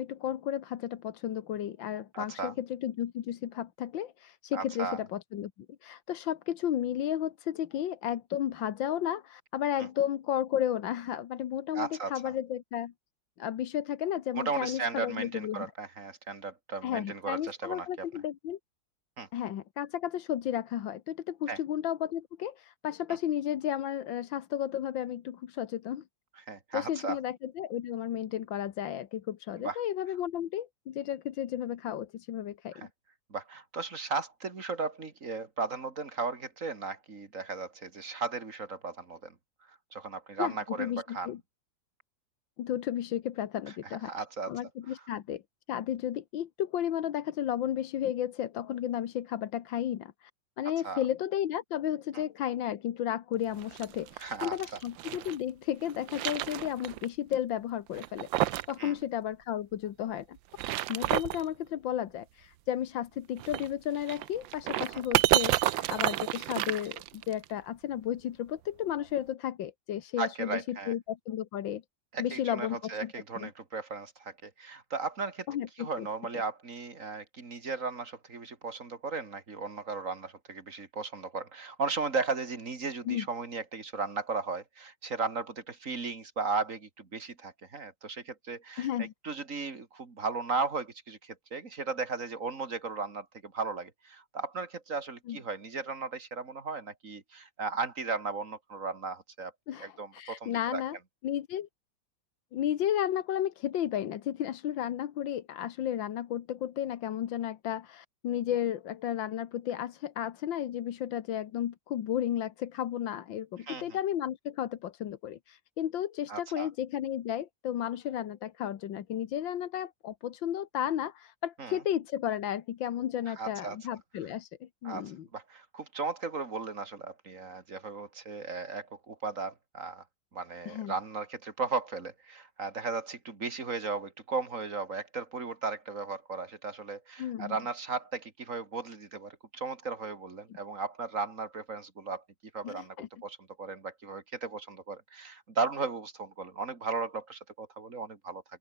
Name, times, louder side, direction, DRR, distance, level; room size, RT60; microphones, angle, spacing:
voice 1, 0.0-5.5 5.8-12.9 13.4-15.7 16.8-18.6 19.3-26.0 26.7-32.9 40.4-41.4 42.6-45.4 45.7-50.3 50.6-60.4 60.9-71.8 72.2-73.5 75.5-76.1 83.1-83.3 88.8-89.1 95.3-95.4 99.7-101.0 101.2-101.7 102.5-125.3 130.7-130.9 137.2-137.6 142.6-143.1, left 11 dB, 80° left, 1.8 m, -33 dB
voice 2, 2.1-2.5 4.5-5.0 9.8-9.9 11.7-12.1 14.3-18.1 19.2-19.3 21.5-21.6 26.5-27.2 29.6-29.8 32.7-32.9 33.3-39.3 39.9-41.3 43.8-44.5 50.6-51.0 54.2-54.6 58.8-59.0 64.9-65.0 70.2-70.9 72.1-75.5 75.8-99.5 99.8-100.8 113.7-114.0 116.3-116.7 121.6-121.8 123.3-123.8 124.8-130.0 130.3-142.2 142.5-143.0 143.2-148.4, right 4 dB, 45° right, 2.7 m, -36 dB
sound 1, 53.5-55.4 55.8-57.1 57.3-57.4 57.9-58.8 59.0-59.1 60.4-61.4 63.4-67.4, right 14 dB, 90° right, 1.4 m, -30 dB
open air
omnidirectional pair, 2.0 m